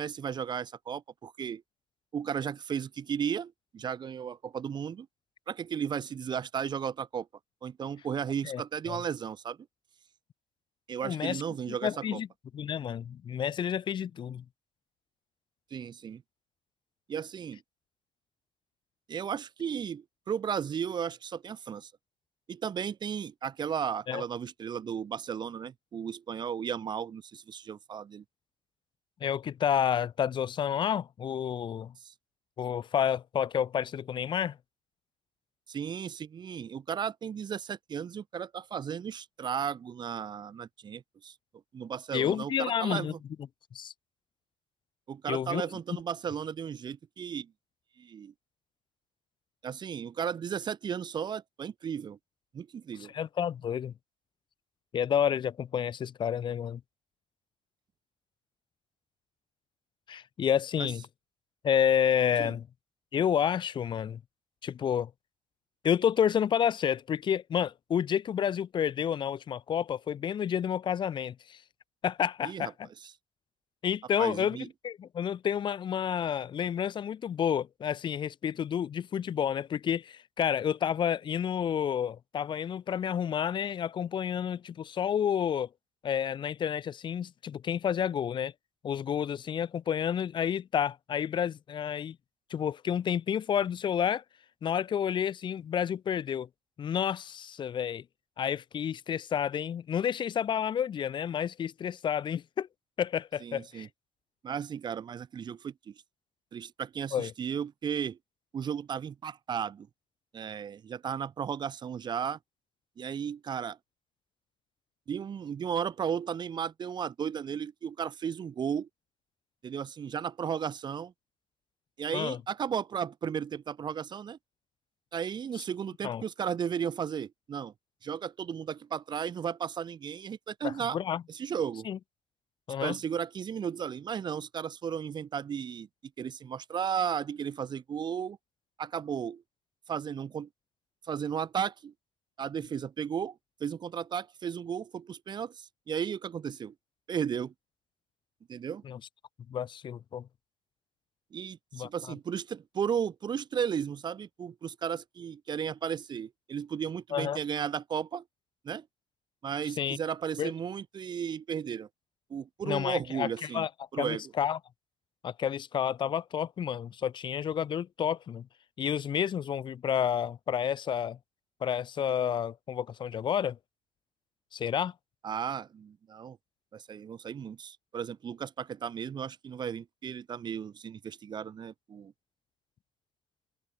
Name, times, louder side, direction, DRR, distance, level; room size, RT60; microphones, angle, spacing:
voice 1, 0.0-1.6 2.1-5.1 5.5-7.3 7.6-9.6 10.9-12.2 15.7-16.2 17.1-17.6 19.1-21.9 22.5-28.2 32.0-32.1 35.7-41.3 41.7-43.2 45.1-47.5 48.0-48.3 49.6-52.2 52.5-53.1 60.8-60.9 62.4-62.6 72.4-72.7 74.2-74.7 103.4-103.9 104.4-105.9 106.5-108.2 108.5-109.9 110.3-112.4 113.0-113.8 115.1-118.9 119.6-121.1 122.0-124.4 125.1-127.7 128.0-131.0 131.3-131.9 132.8-135.9 136.2-138.4 138.8-139.4 139.9-140.5 141.1-141.9 142.4-143.3 143.6-146.7 147.1-147.5 148.5-148.8 151.3-158.2 158.6-158.8 159.4-161.9 162.3-163.7 163.9-164.2 175.2-176.4 176.7-182.1, right 8 dB, 40° right, 4.7 m, -34 dB
voice 2, 11.0-11.4 11.8-12.3 12.5-14.4 24.1-24.2 29.2-31.9 32.6-34.6 42.1-43.1 43.7-43.9 45.3-45.6 53.1-53.9 54.9-56.8 60.1-61.1 61.6-62.6 63.1-64.2 64.6-65.1 65.8-71.6 72.0-72.9 73.8-85.7 86.0-88.5 88.8-92.2 92.5-94.2 94.6-96.5 96.8-98.0 98.4-102.7 103.0-103.9 107.1-107.3 122.1-122.4 125.6-125.7 126.0-126.2 130.6-131.2 131.8-132.0 132.7-133.0 148.8-149.0 149.5-150.3 151.7-151.9 157.1-157.4 159.8-160.0 160.4-160.5 162.6-163.7 164.0-164.6 165.2-168.5 168.8-171.2 171.6-173.6 174.5-174.9, left 8 dB, 40° left, 2.5 m, -30 dB
open air
cardioid pair, 135°, 12 cm